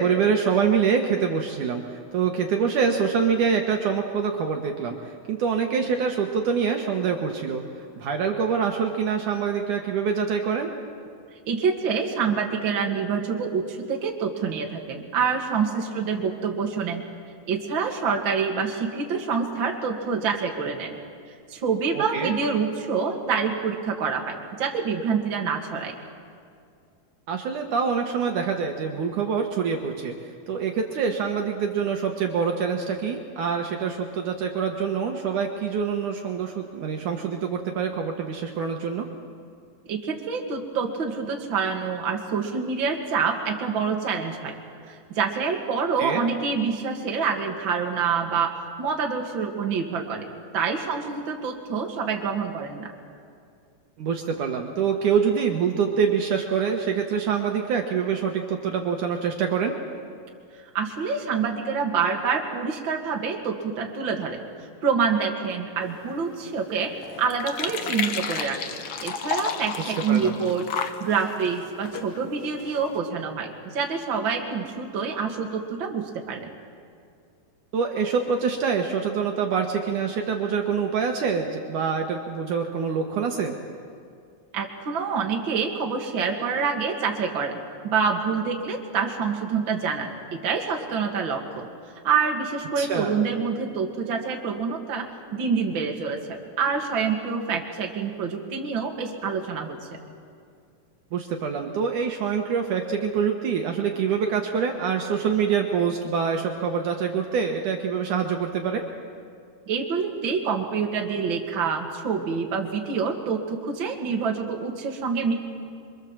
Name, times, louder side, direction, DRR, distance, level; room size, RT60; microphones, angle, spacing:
voice 1, 0.0-7.6 8.0-10.7 21.9-22.4 27.3-30.1 30.5-39.1 46.0-46.2 54.0-59.7 69.8-70.4 77.7-83.6 92.8-93.2 101.1-108.8, right 6 dB, 65° right, 2 dB, 2.7 m, -25 dB
voice 2, 11.5-17.0 17.5-20.9 21.5-26.0 39.9-44.5 44.9-50.3 50.5-52.9 60.7-64.4 64.8-70.6 71.0-76.5 84.5-91.7 92.0-100.0 109.7-115.3, right 5 dB, 40° right, 1 dB, 2.5 m, -27 dB
sound 1, 65.8-73.0, left 6 dB, 60° left, 1.6 m, -33 dB
26.5 x 24.5 x 7.5 m, 2.3 s
omnidirectional pair, 4.1 m